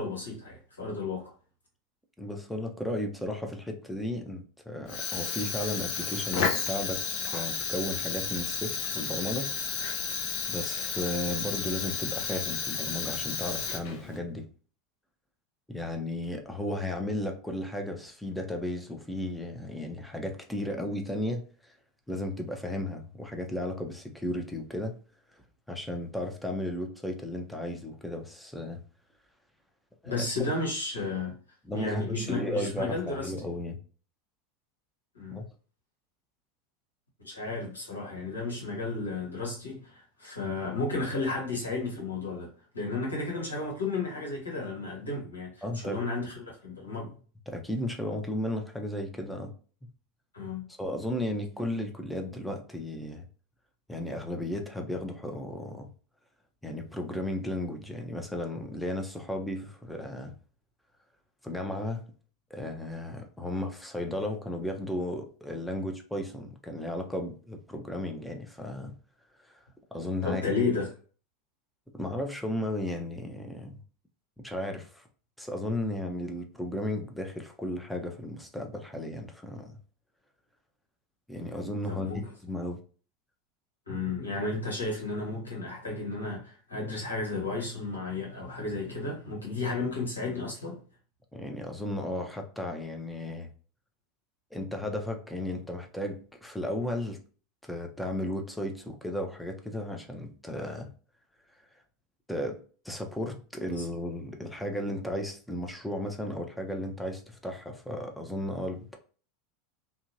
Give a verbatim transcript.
بسيطة يعني في أرض الواقع. بس أقول لك رأيي بصراحة في الحتة دي، أنت هو في فعلا ابلكيشن بتساعدك تكون حاجات من الصفر في البرمجة، بس برضو لازم تبقى فاهم في البرمجة عشان تعرف تعمل الحاجات دي. يعني هو هيعمل لك كل حاجة، بس في داتابيز وفي يعني حاجات كتيرة قوي تانية لازم تبقى فاهمها، وحاجات ليها علاقة بالسكيورتي وكده عشان تعرف تعمل الويب سايت اللي انت عايزه وكده. بس بس ده مش ده ما يعني اظنش مش م- الاي اي مش بيعرف مجال يعمله دراستي. قوي يعني. مم. بس مش عارف بصراحة، يعني ده مش مجال دراستي. فممكن اخلي حد يساعدني في الموضوع ده، لان انا كده كده مش هيبقى مطلوب مني حاجة زي كده لما اقدمهم، يعني آه، مش انت هيبقى انا عندي خبرة في البرمجة. انت اكيد مش هيبقى مطلوب منك حاجة زي كده. اه. بس هو اظن يعني كل الكليات دلوقتي يعني اغلبيتها بياخدوا حق- يعني programming language. يعني مثلا ليا ناس صحابي في في جامعة، آه، هم في صيدلة وكانوا بياخدوا اللانجوج بايثون، كان ليه علاقة ببروجرامينج يعني. فأظن طب ده عادي. ليه ده؟ معرفش هم يعني، مش عارف، بس أظن يعني البروجرامينج داخل في كل حاجة في المستقبل حاليا. ف يعني أظن طب هو ليه ممكن. لازمة أوي. مم. يعني انت شايف ان انا ممكن احتاج ان انا ادرس حاجة زي بايثون معايا او حاجة زي كده؟ ممكن دي حاجة ممكن تساعدني اصلا. يعني أظن اه حتى يعني أنت هدفك، يعني أنت محتاج في الأول ت- تعمل ويب سايتس وكده وحاجات كده عشان تسابورت الحاجة اللي انت عايز، المشروع مثلا او الحاجة اللي انت عايز تفتحها. فاظن اه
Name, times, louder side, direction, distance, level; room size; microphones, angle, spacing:
voice 1, 0.0-1.3 30.0-31.4 31.7-33.3 35.1-35.4 37.2-47.2 50.3-50.7 70.2-70.9 81.9-82.3 83.9-90.8 103.8-103.9, left 3 dB, 85° left, 1.0 m, -33 dB
voice 2, 2.2-9.5 10.5-14.5 15.7-21.7 22.1-25.0 25.7-28.8 30.0-30.3 31.6-33.8 35.3-35.5 40.4-40.5 45.6-46.0 47.5-49.5 50.7-53.3 53.9-55.9 56.6-60.3 61.4-62.0 62.5-68.9 69.4-69.6 69.9-70.4 71.9-73.8 74.4-75.0 75.4-79.7 81.3-82.8 91.3-93.5 94.5-97.2 97.6-100.9 102.3-109.0, left 1 dB, 5° left, 0.6 m, -34 dB
Fire, 4.9-14.2, left 6 dB, 55° left, 0.5 m, -32 dB
2.7 x 2.2 x 2.7 m
figure-of-eight pair, 80°, 0 cm